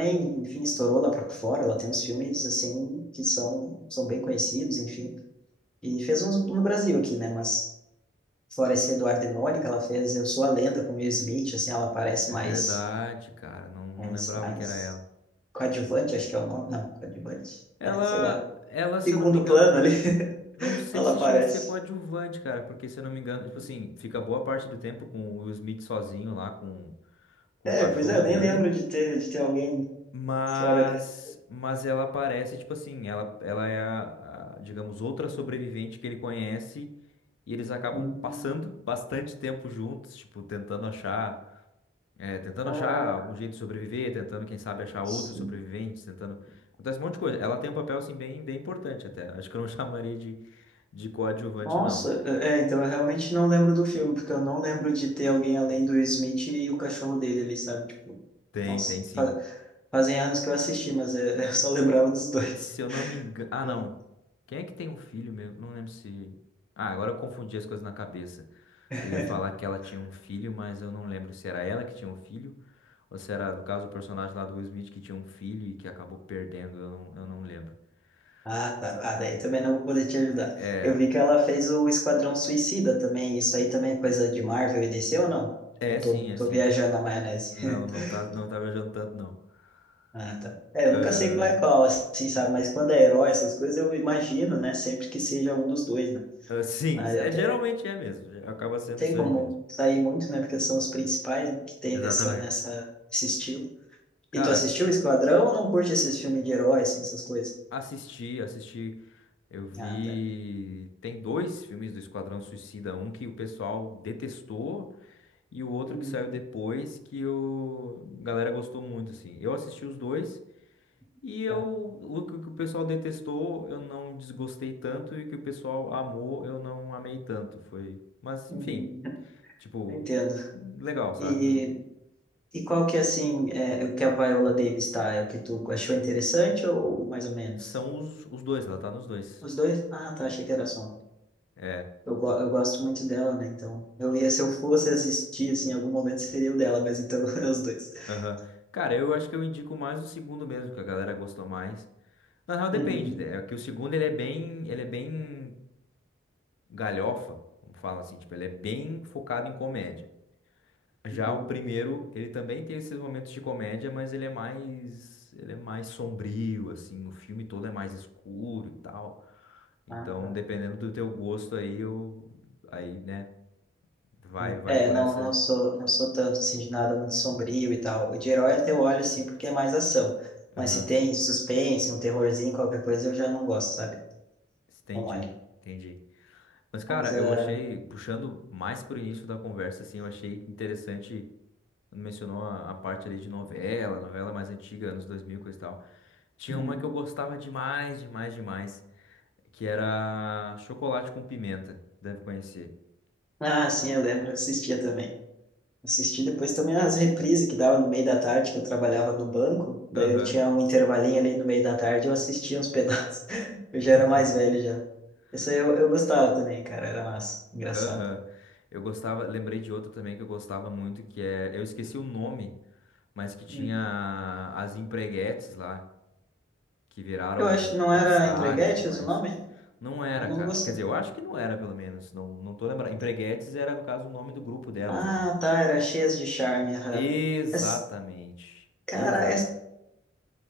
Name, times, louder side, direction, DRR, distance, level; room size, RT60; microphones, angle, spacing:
voice 1, 0.0-5.1 5.8-7.7 8.5-12.8 14.0-14.9 15.5-17.6 18.1-18.4 19.1-20.3 20.6-21.7 27.6-29.9 30.6-31.0 37.9-38.4 42.6-43.1 45.1-45.5 51.7-58.1 58.7-59.6 59.9-63.1 63.6-63.8 68.9-69.3 78.5-80.5 80.8-85.5 86.0-88.2 90.1-96.2 97.0-97.5 99.0-103.7 104.3-107.5 109.8-110.0 115.9-116.2 128.5-129.1 129.9-130.5 131.2-131.7 132.5-137.7 139.4-140.9 142.1-148.2 152.7-153.1 161.3-161.4 169.9-170.3 174.4-180.1 180.6-184.0 184.9-185.2 186.9-187.6 196.5-196.7 203.4-205.1 205.8-214.8 215.3-218.0 223.5-223.7 227.4-229.4 230.2-230.8 234.9-237.0 237.5-237.8 238.9-239.4, equal, 5° left, -1 dB, 0.5 m, -26 dB
voice 2, 12.3-15.0 17.8-18.4 18.7-19.8 20.6-26.9 27.6-28.6 30.1-31.0 31.5-36.9 37.5-41.4 42.2-46.4 46.8-50.7 50.9-52.0 58.5-59.3 62.6-63.9 64.5-66.4 66.8-68.4 68.7-72.6 72.9-77.7 78.3-78.4 79.1-79.4 80.6-80.9 85.8-86.6 87.5-89.3 89.6-89.8 90.9-91.5 96.5-99.5 101.9-102.4 104.4-104.6 107.7-109.0 109.5-114.9 115.5-120.4 121.2-128.9 129.6-130.1 130.5-131.6 137.6-139.4 141.6-141.9 148.1-151.8 152.5-155.5 156.7-157.4 157.7-160.0 161.0-169.1 169.4-172.2 172.7-173.2 174.2-175.3 180.5-180.9 184.9-185.3 185.7-185.9 186.2-191.2 191.9-195.8 196.4-198.8 199.1-199.2 199.5-201.8 202.0-202.7 209.9-210.3 213.9-214.0 217.7-222.5 223.2-225.8 227.0-229.1 229.8-235.2 236.9-238.6 238.9-239.4, left 4 dB, 75° left, 7 dB, 0.3 m, -33 dB
4.4 x 2.1 x 3.1 m, 0.86 s
head